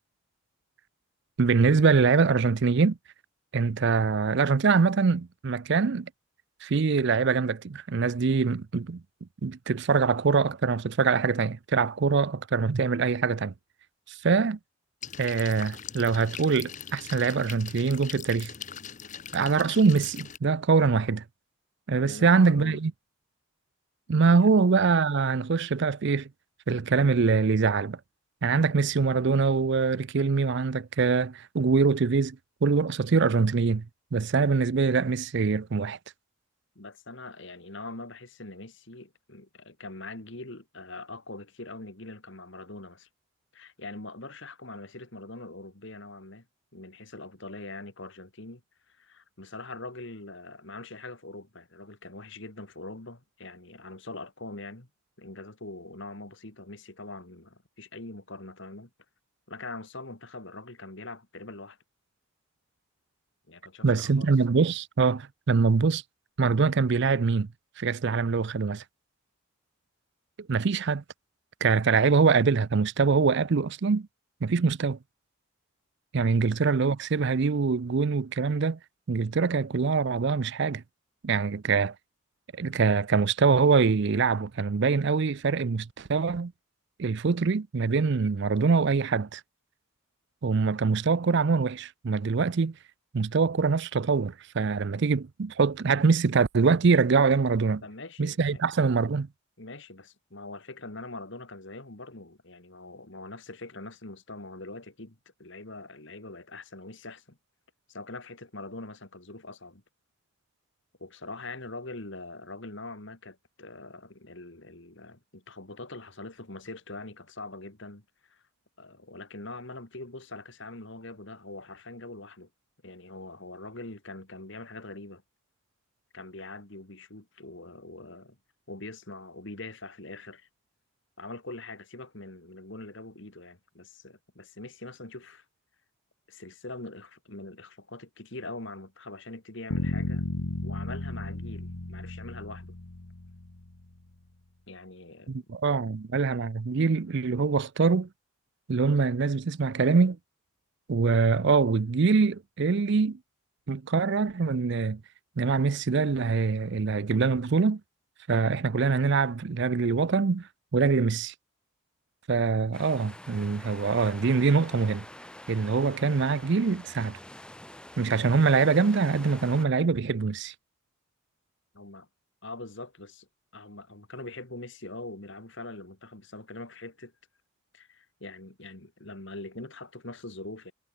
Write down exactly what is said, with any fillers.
بالنسبة للاعيبة الأرجنتينيين، أنت الأرجنتين عامة مكان فيه لعيبة جامدة كتير. الناس دي بتتفرج على كورة أكتر ما بتتفرج على أي حاجة تانية، بتلعب كورة أكتر ما بتعمل أي حاجة تانية. ف آه لو هتقول أحسن لعيبة أرجنتينيين جم في التاريخ، على رأسهم ميسي ده قولا واحدا. آه بس عندك بقى إيه؟ ما هو بقى هنخش بقى في إيه، في الكلام اللي اللي يزعل بقى. يعني عندك ميسي ومارادونا وريكيلمي، وعندك آه، أجويرو وتيفيز، كل دول أساطير أرجنتينيين. بس أنا بالنسبة لي لا، ميسي رقم واحد. بس انا يعني نوعا ما بحس ان ميسي كان معاه جيل آه، اقوى بكتير قوي من الجيل اللي كان مع مارادونا مثلا. يعني ما اقدرش احكم على مسيرة مارادونا الاوروبية نوعا ما من حيث الافضلية يعني كارجنتيني. بصراحة الراجل آه، ما عملش اي حاجة في اوروبا، يعني الراجل كان وحش جدا في اوروبا يعني على مستوى الارقام يعني. انجازاته نوعا ما بسيطة، ميسي طبعا ما فيش اي مقارنة تماما. لكن على مستوى المنتخب الراجل كان بيلعب تقريبا لوحده، يعني كان شخصية بس أنت لما خالص. تبص أه لما تبص مارادونا كان بيلاعب مين في كأس العالم اللي هو خده مثلا؟ مفيش حد. ك- كلاعيبه هو قابلها، كمستوى هو قابله اصلا مفيش مستوى. يعني انجلترا اللي هو كسبها دي والجون والكلام ده، انجلترا كانت كلها على بعضها مش حاجه. يعني ك... ك... كمستوى هو يلعبه كان باين قوي فرق المستوى الفطري ما بين مارادونا واي حد. هم كان مستوى الكرة عموما وحش، هما دلوقتي مستوى الكرة نفسه تطور. فلما تيجي تحط هات ميسي بتاع دلوقتي رجعه ايام مارادونا، طب ماشي ميسي هيبقى احسن من مارادونا. ماشي، بس ما هو الفكرة إن أنا مارادونا كان زيهم برضه، يعني ما هو ما هو نفس الفكرة نفس المستوى. ما هو دلوقتي أكيد اللعيبة اللعيبة بقت أحسن وميسي أحسن. بس لو كنا في حتة مارادونا مثلا كانت ظروف أصعب. وبصراحة يعني الراجل الراجل نوعا ما كانت آه، ال- ال- التخبطات اللي حصلت له في مسيرته يعني كانت صعبة جدا. آه، ولكن نوعا ما لما تيجي تبص على كأس العالم اللي هو جابه ده، هو حرفيا جابه لوحده. يعني هو هو الراجل كان كان بيعمل حاجات غريبة. كان بيعدي وبيشوط و... و... وبيصنع وبيدافع في الآخر. عمل كل حاجة، سيبك من من الجون اللي جابه بإيده يعني. بس بس ميسي مثلا شوف سلسلة من الإخف... من الإخفاقات الكتير قوي مع المنتخب عشان يبتدي يعمل حاجة، وعملها مع جيل معرفش يعملها لوحده يعني. اه عملها مع الجيل اللي هو اختاره، اللي هم الناس بتسمع كلامي. واه والجيل اللي مقرر ان يا جماعه ميسي ده اللي هي... اللي هيجيب لنا البطوله، فاحنا كلنا هنلعب لاجل الوطن ولاجل ميسي. فا اه هو اه دي دي نقطه مهمه، ان هو كان معاه جيل ساعده، مش عشان هم لعيبه جامده على قد ما كانوا هم لعيبه بيحبوا ميسي. هما اه بالظبط. بس هما هما كانوا بيحبوا ميسي اه وبيلعبوا فعلا للمنتخب. بس انا بكلمك في حتة، يعني يعني لما الاتنين اتحطوا في نفس الظروف.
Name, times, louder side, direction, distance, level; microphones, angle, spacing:
voice 1, 1.4-3.0 3.5-6.1 6.6-9.0 9.4-13.5 14.1-14.6 15.2-18.5 19.3-21.2 21.9-22.9 24.1-26.3 26.7-28.0 28.4-33.8 34.1-36.0 63.8-66.0 66.4-67.5 67.8-68.8 70.5-71.0 71.6-74.1 74.4-75.0 76.1-78.8 79.1-80.8 81.2-81.9 82.5-86.5 87.0-89.4 90.4-92.7 93.1-97.8 98.2-99.3 145.3-148.1 148.7-150.2 150.9-153.2 153.7-155.0 155.4-157.8 158.3-160.5 160.7-161.3 162.3-165.0 165.5-167.2 168.0-170.5, right 4 dB, 55° right, 0.5 m, -24 dB
sound 1, 15.0-20.4, left 8 dB, 35° left, 1.1 m, -41 dB
voice 2, 21.9-22.8 24.3-24.5 36.8-43.1 43.5-46.5 46.7-48.6 48.9-54.9 55.2-58.9 59.5-61.8 63.5-64.3 76.3-76.5 97.8-98.6 99.6-107.4 107.9-109.8 111.0-118.4 118.8-122.5 122.8-125.2 126.1-128.4 128.7-130.5 131.2-135.4 136.3-140.2 140.6-142.7 144.7-145.5 171.7-172.1 172.4-173.3 173.5-177.1 177.7-180.7, left 2 dB, 60° left, 2.5 m, -43 dB
sound 2, 139.7-143.8, left 1 dB, 85° left, 1.7 m, -34 dB
sound 3, 162.7-169.7, left 1 dB, 5° left, 6.9 m, -46 dB
head